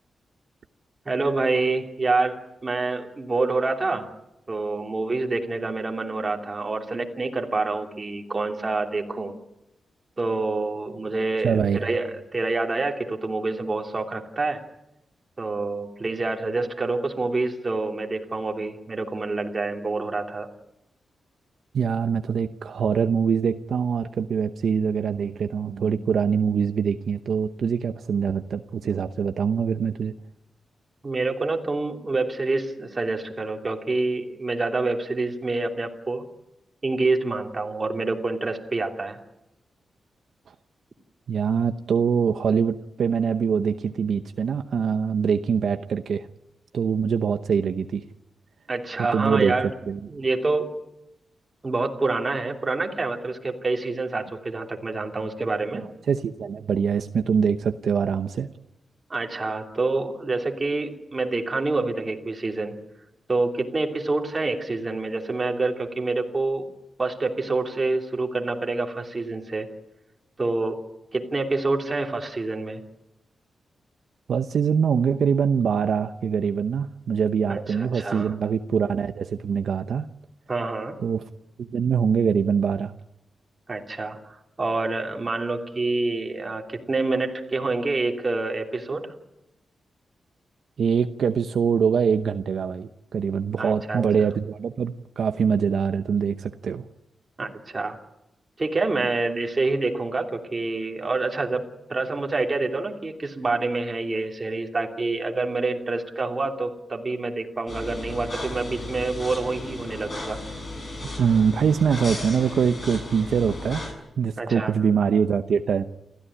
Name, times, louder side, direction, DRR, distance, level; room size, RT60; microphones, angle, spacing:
voice 1, 1.1-4.1 4.5-9.3 10.2-14.6 15.4-20.5 31.0-36.3 36.8-39.2 48.7-49.7 50.0-50.7 51.6-55.8 59.1-62.8 63.3-66.7 67.0-69.7 70.4-70.8 71.1-72.8 77.5-78.3 80.5-81.0 83.7-89.1 93.6-94.1 97.4-98.0 98.6-110.4 114.4-114.7, right 3 dB, 30° right, 2 dB, 3.0 m, -27 dB
voice 2, 11.4-11.8 21.7-30.1 40.5-40.6 41.3-46.3 46.7-48.0 49.0-49.5 49.9-50.0 55.7-58.5 74.3-80.1 81.0-81.2 81.6-82.9 90.8-96.8 111.2-113.9 114.2-115.8, right 6 dB, 70° right, 8 dB, 0.9 m, -24 dB
sound 1, 107.7-113.9, left 2 dB, 35° left, 7.2 m, -35 dB
28.5 x 14.5 x 10.0 m, 0.90 s
wide cardioid pair, 130°, 0 cm